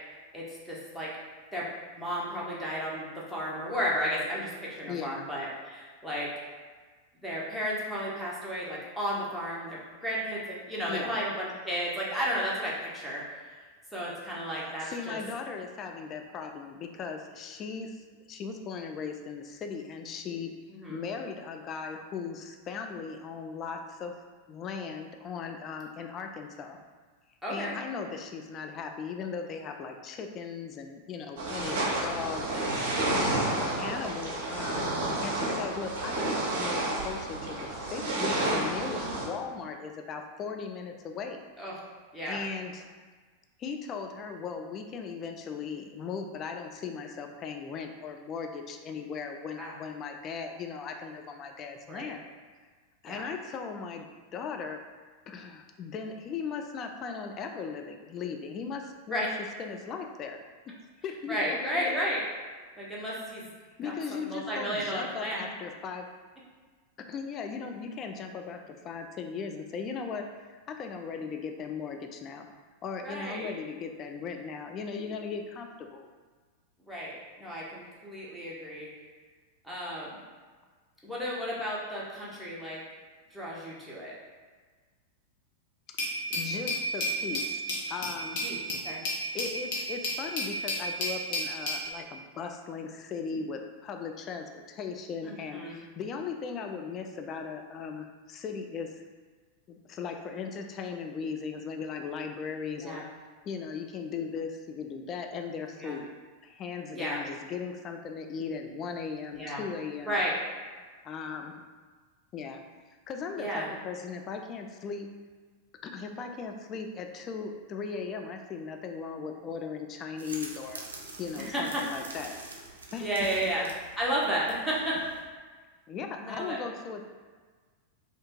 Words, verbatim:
it's this like their mom probably died on the farm or wherever. I guess I'm just picturing a Yeah. farm, but like their parents probably passed away like on the farm. Their grandkids, like, you know, they probably Yeah. have a bunch of kids. Like I don't know. That's what I picture. So it's kind of like that's See, my just daughter is having that problem because she's she was born and raised in the city, and she hmm married a guy whose family owned lots of land on um, in Arkansas. And I okay. know that she's not happy, even though they have like chickens and you know plenty of dogs and animals. Um, and she's like, "Look, I need to move closer to the city. The nearest Walmart is about forty minutes away." Oh yeah. And he told her, "Well, we can eventually move, but I don't see myself paying rent or mortgage anywhere when Ah, when my dad, you know, I can live on my dad's right. land." And Yeah. I told my daughter, then he must not plan on ever living leaving. He must wants Right. to spend his life there. You Right. know? Right. Right. Like unless he's got Because you some just don't multi-million dollar jump up plan. after five yeah, you don't you can't jump up after five, ten years and say, you know what, I think I'm ready to get that mortgage now. Or, you know, I'm Right. ready to get that rent now. You know, you're gonna get comfortable. Right. No, I completely agree. Um, what a- what about the country like draws you to it? Just the peace. Um, Peace. Okay. it, it's it's funny because I grew up in a, like a bustling city with public transportation, and Mm-hmm. the only thing I would miss about a um, city is for like for entertainment reasons, maybe like libraries or Yeah. you know you can do this, you can do that, and their Yeah. food, hands Yeah. down, just getting something to eat at one a m, Yeah. two a m. Right. Um, yeah, because I'm the type Yeah. of person, if I can't sleep, if I can't sleep at two, three a m, I see nothing wrong with ordering Chinese or, you know, something like that. Yeah. Yeah. Yeah. I love that. Yeah, I Love will it. go to a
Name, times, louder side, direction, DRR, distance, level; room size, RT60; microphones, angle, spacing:
voice 1, 0.3-1.1 1.5-1.7 1.9-6.3 7.2-13.5 13.9-15.2 20.7-21.0 27.4-27.7 31.7-32.0 38.9-39.4 41.6-41.7 42.1-42.4 49.6-49.7 51.9-52.1 53.0-53.2 59.1-59.3 61.3-62.2 62.8-63.4 63.8-65.5 73.0-73.5 76.8-78.9 79.6-80.2 81.0-82.8 83.3-84.2 88.4-88.6 88.8-89.0 95.2-95.8 102.8-103.0 105.7-106.0 106.9-107.2 109.3-109.6 110.0-110.3 113.4-113.7 121.4-121.8 123.0-123.7 124.0-125.0 126.2-126.6, equal, ahead, -7 dB, 0.9 m, -33 dB
voice 2, 4.9-5.3 10.9-11.2 14.5-20.5 20.9-24.1 24.5-26.8 27.5-33.5 33.8-41.4 42.3-42.9 43.6-52.2 53.0-54.8 55.3-59.3 59.6-60.4 61.0-62.0 63.8-66.1 67.1-70.3 70.7-72.5 72.8-76.1 85.9-86.0 86.3-87.4 87.9-88.4 89.3-99.0 99.7-103.0 103.5-106.1 106.4-110.2 111.0-111.6 112.3-112.6 113.1-115.1 115.8-120.8 121.2-122.4 122.9-123.1 125.9-127.0, left 5 dB, 30° left, 4 dB, 0.3 m, -38 dB
sound 1, 31.4-39.3, right 1 dB, 50° right, 0.7 m, -30 dB
Glass, 86.0-91.9, equal, 50° left, 0.8 m, -32 dB
sound 2, 120.2-125.2, right 3 dB, 75° right, 0.4 m, -45 dB
2.6 x 2.6 x 3.5 m, 1.5 s
figure-of-eight pair, 90°, 0 cm